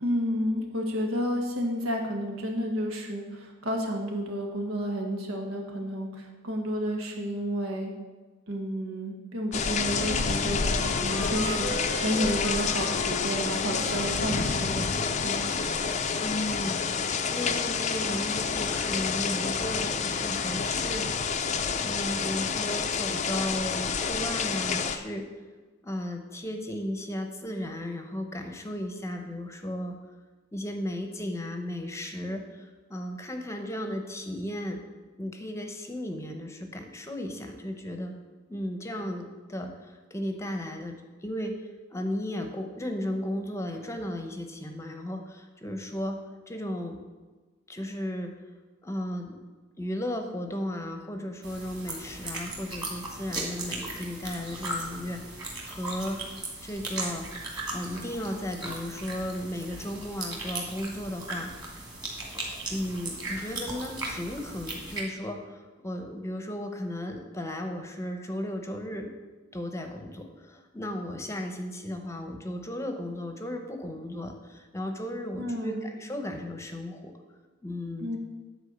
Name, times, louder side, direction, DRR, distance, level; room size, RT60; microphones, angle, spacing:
voice 1, 0.0-7.9 8.5-14.9 15.2-15.6 75.4-75.9 78.0-78.2, equal, 90° right, 1 dB, 1.7 m, -31 dB
sound 1, 9.5-25.0, left 5 dB, 35° left, 0.5 m, -29 dB
Wind instrument woodwind instrument, 10.0-14.7, right 1 dB, 65° right, 2.5 m, -37 dB
voice 2, 16.2-21.1 21.8-25.2 25.8-29.9 30.5-34.8 35.2-38.1 38.5-40.9 41.2-46.2 46.5-47.0 47.7-48.3 48.8-49.4 49.8-56.2 56.6-57.2 57.7-61.5 62.7-69.1 69.5-77.1 77.6-78.2, left 1 dB, 15° left, 4 dB, 0.8 m, -35 dB
sound 2, 51.4-65.0, right 2 dB, 20° right, 1.8 m, -37 dB
9.9 x 4.5 x 6.6 m, 1.3 s
head